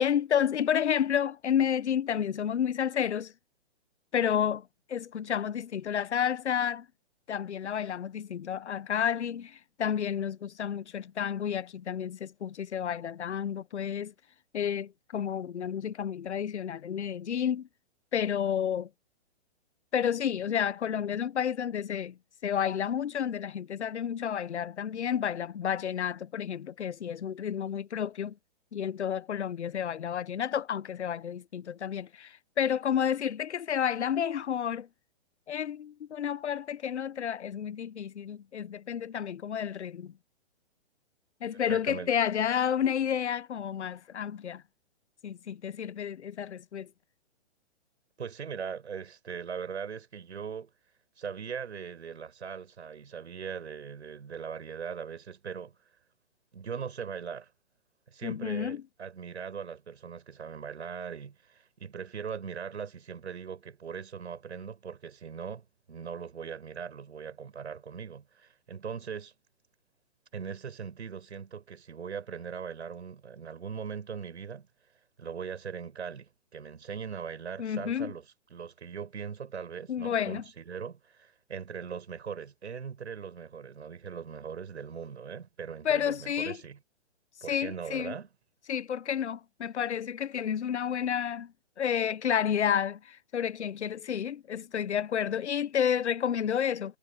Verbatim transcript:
Entonces, y por ejemplo, en Medellín también somos muy salseros, pero escuchamos distinto la salsa, también la bailamos distinto a Cali, también nos gusta mucho el tango y aquí también se escucha y se baila tango, pues, eh, como una música muy tradicional en Medellín, pero, pero sí, o sea, Colombia es un país donde se, se baila mucho, donde la gente sale mucho a bailar también, baila vallenato, por ejemplo, que sí es un ritmo muy propio y en toda Colombia se baila vallenato, aunque se baila distinto también. Pero como decirte que se baila mejor en una parte que en otra es muy difícil, es depende también como del ritmo. Espero que te Exactamente. haya dado una idea como más amplia, si, si te sirve esa respuesta. Pues sí, mira, este, la verdad es que yo sabía de, de la salsa y sabía de, de- de la variedad a veces, pero yo no sé bailar. Siempre Ujú, he admirado a las personas que saben bailar y, y prefiero admirarlas y siempre digo que por eso no aprendo, porque si no, no los voy a admirar, los voy a comparar conmigo. Entonces, en este sentido, siento que si voy a aprender a bailar un- en algún momento en mi vida, lo voy a hacer en Cali, que me enseñen a bailar salsa ujú. los, los que yo pienso, tal vez, ¿no? Bueno, Considero entre los mejores, entre los mejores, no dije los mejores del mundo, ¿eh? Pero entre pero los mejores sí, sí. ¿Por qué sí, no, sí, verdad? sí, ¿por qué no? Me parece que tienes una buena eh, claridad sobre quién quieres. Sí, estoy de acuerdo y te recomiendo eso.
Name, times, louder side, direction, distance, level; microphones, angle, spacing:
voice 1, 0.0-3.3 4.1-6.9 7.3-14.1 14.5-17.7 18.1-18.9 19.9-28.4 28.7-34.9 35.5-40.1 41.4-44.6 45.2-46.9 58.2-58.8 77.6-78.1 79.9-80.4 85.8-86.6 87.5-88.1 88.7-97.0, left 8 dB, 90° left, 1.1 m, -30 dB
voice 2, 41.5-42.1 48.2-50.7 51.2-55.8 56.5-57.5 58.1-69.3 70.3-74.7 75.2-78.2 78.5-86.8 87.4-88.3, right 6 dB, 90° right, 7.3 m, -40 dB
hypercardioid pair, 160°, 33 cm